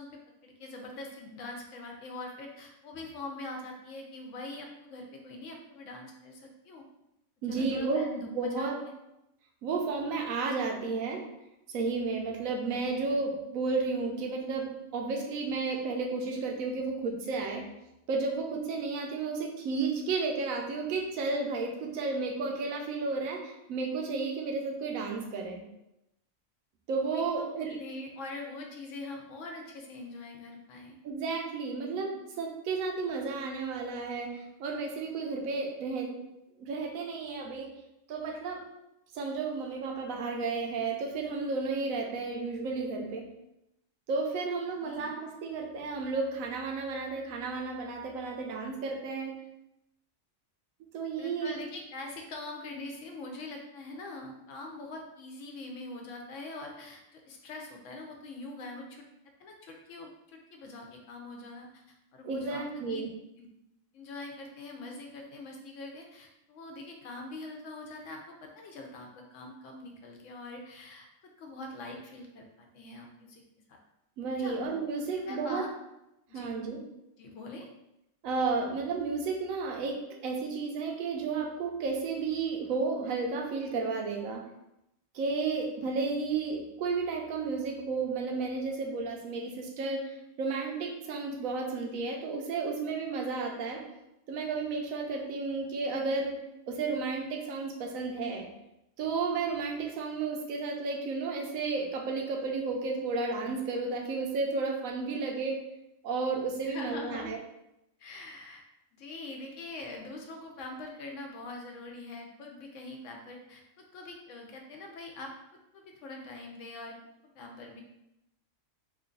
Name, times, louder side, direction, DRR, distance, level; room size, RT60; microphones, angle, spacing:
voice 1, 0.0-6.8 7.5-8.7 27.1-27.2 27.6-31.0 44.8-45.1 51.2-59.1 59.4-61.8 62.1-63.0 63.4-63.5 63.9-71.1 71.4-73.4 73.7-73.8 74.4-74.6 75.0-75.7 76.3-76.5 77.2-77.7 106.7-107.4 108.0-108.6 108.9-115.3 115.7-116.9 117.4-117.8, left 2 dB, 70° left, 2 dB, 0.9 m, -43 dB
voice 2, 7.4-8.0 8.3-8.8 9.6-11.3 11.7-17.6 18.1-25.6 26.9-27.8 31.0-36.1 36.6-37.7 38.1-38.7 39.1-43.2 44.1-49.3 50.9-51.5 62.2-63.1 74.2-75.6 76.3-76.8 78.2-84.4 85.1-93.8 94.3-96.3 96.7-98.5 99.0-105.6 106.0-107.4, right 4 dB, 90° right, 2 dB, 1.0 m, -32 dB
3.0 x 2.3 x 3.7 m, 0.87 s
omnidirectional pair, 1.4 m